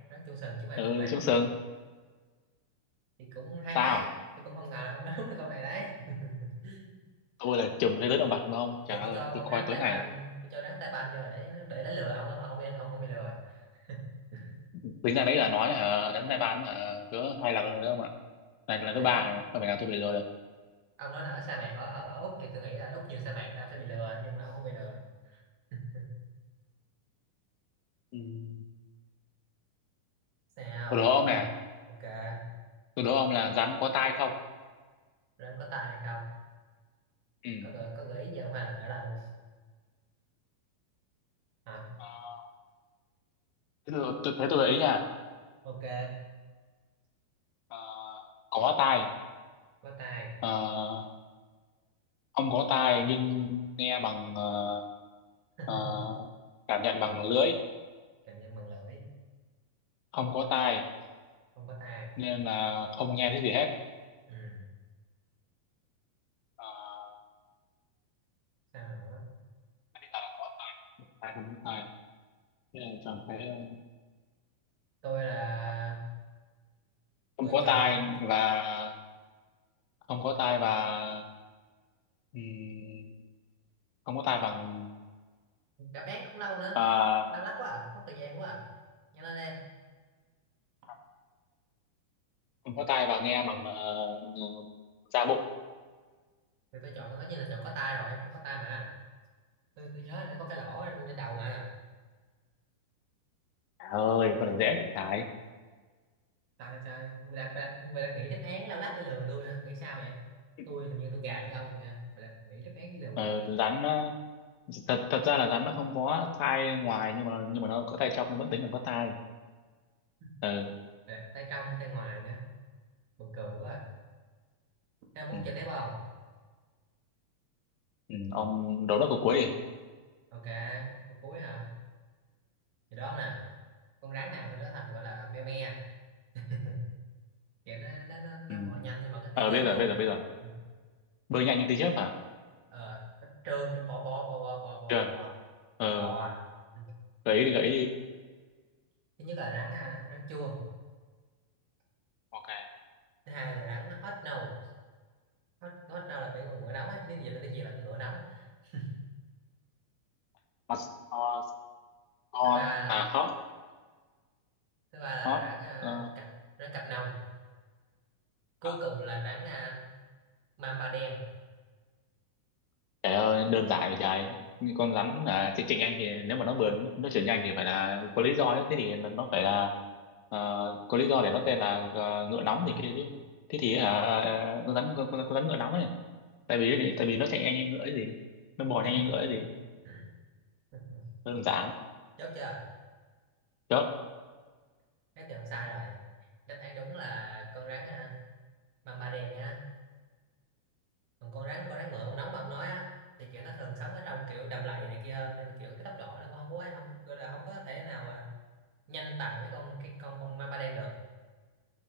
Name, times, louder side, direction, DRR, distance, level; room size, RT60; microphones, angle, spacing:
voice 1, 0.1-1.2 3.2-4.1 4.5-6.9 7.6-7.7 8.9-14.0 14.3-14.6 18.9-19.3 21.0-25.0 25.3-25.4 25.7-26.1 30.6-31.5 31.9-32.5 35.4-36.3 37.6-39.3 41.7-41.9 45.6-46.2 49.8-50.3 55.6-56.0 58.3-59.0 61.6-62.1 64.3-64.6 68.7-69.3 75.0-76.0 77.4-78.0 85.8-86.8 87.3-88.6 89.1-89.6 96.7-98.9 99.8-101.7 106.6-110.2 110.7-113.4 120.2-120.3 121.1-122.4 123.2-123.8 125.2-126.0 130.3-131.7 132.9-133.4 134.0-135.8 136.3-136.8 137.7-139.9 140.4-140.5 142.7-143.0 143.4-145.3 146.0-146.4 146.7-146.9 149.2-150.7 153.3-154.5 155.6-158.9 162.4-163.0 164.9-166.3 166.6-167.1 168.6-169.8 170.6-171.2 182.6-182.8 188.8-189.4 189.9-190.0 190.7-191.0 192.2-192.6 195.2-196.0 196.5-198.2 198.8-199.6 201.2-202.9 203.2-208.2 208.9-210.9, right 3 dB, 75° right, -1 dB, 3.3 m, -39 dB
voice 2, 0.8-1.5 3.7-4.0 7.4-9.2 9.5-10.0 14.8-18.1 18.7-20.2 28.1-28.6 30.9-31.5 33.0-34.3 37.4-37.7 42.0-42.5 43.9-45.0 47.7-49.1 50.4-51.0 52.3-54.8 55.7-56.3 56.7-57.6 60.1-60.8 62.2-63.7 66.6-67.2 70.1-70.7 71.2-71.9 72.7-73.8 77.4-78.9 80.1-81.2 82.3-83.2 84.1-84.9 86.8-87.3 92.7-94.7 95.1-95.4 103.8-105.3 113.2-114.1 114.7-119.1 120.4-120.7 125.3-125.4 128.1-129.5 138.5-138.8 139.4-140.2 141.3-142.1 144.9-145.1 145.8-146.2 147.3-147.9 152.3-152.7 160.7-161.4 162.3-162.6 162.9-163.3 165.2-165.4 165.8-166.1 168.6-168.8 173.0-179.7 180.3-183.1 183.5-185.9 186.5-188.1 188.6-189.5 191.3-191.7 193.7-193.9, left 7 dB, 85° left, 5 dB, 1.7 m, -29 dB
15.0 x 6.9 x 3.3 m, 1.4 s
omnidirectional pair, 4.4 m